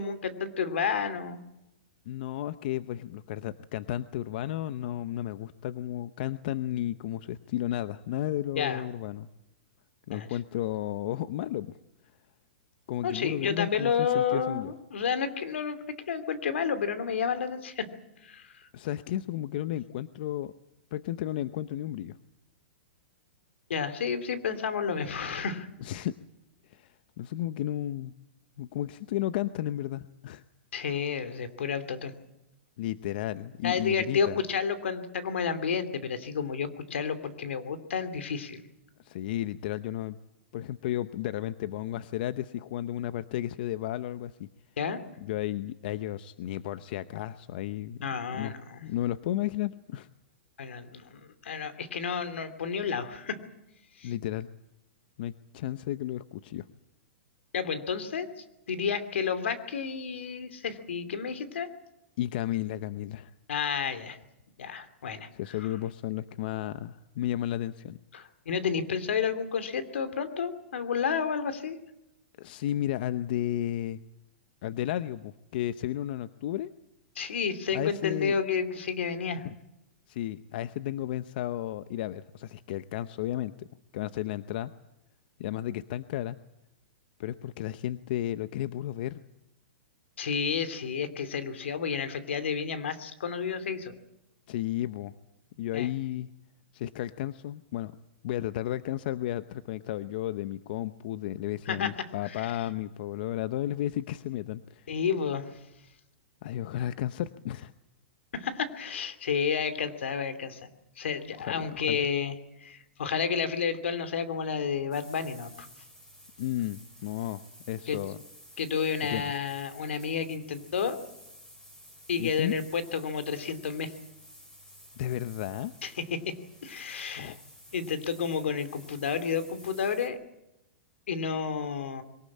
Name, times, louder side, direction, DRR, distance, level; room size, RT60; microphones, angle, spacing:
voice 1, 0.0-1.4 8.6-8.8 10.1-10.3 13.0-17.9 18.2-18.7 23.7-25.7 30.7-32.1 33.6-38.6 44.8-45.0 48.0-48.8 50.6-53.4 54.0-54.1 57.5-61.7 63.5-64.2 64.6-65.3 68.1-71.8 77.2-79.4 90.2-93.9 95.7-95.9 101.7-101.9 102.2-102.5 104.9-105.5 108.3-110.6 111.0-112.4 112.6-115.7 117.9-118.0 118.6-121.0 122.1-123.9 125.8-127.3 127.7-130.2 131.1-132.0, left 6 dB, 85° left, 10 dB, 2.8 m, -31 dB
voice 2, 2.1-9.3 10.1-11.7 12.9-14.7 18.7-20.5 20.9-22.2 25.8-26.1 26.7-28.1 28.6-30.4 32.8-34.4 39.0-40.2 40.5-44.5 45.2-48.0 48.3-48.5 48.8-50.1 54.0-54.5 55.2-56.7 62.2-63.3 65.3-68.0 72.4-74.0 74.6-76.7 77.7-78.4 79.4-79.5 80.1-83.7 83.9-84.7 85.4-86.4 87.2-89.2 94.5-95.1 95.6-96.3 96.7-97.9 98.2-104.9 106.4-107.7 111.4-112.1 116.4-118.2 119.0-119.3 122.2-122.6 125.0-125.7 127.2-127.4, left 13 dB, 50° left, 13 dB, 0.8 m, -33 dB
sound 1, 114.9-130.1, equal, 10° left, 5.6 m, -53 dB
23.0 x 19.0 x 8.6 m, 0.89 s
hypercardioid pair, 150°, 6 cm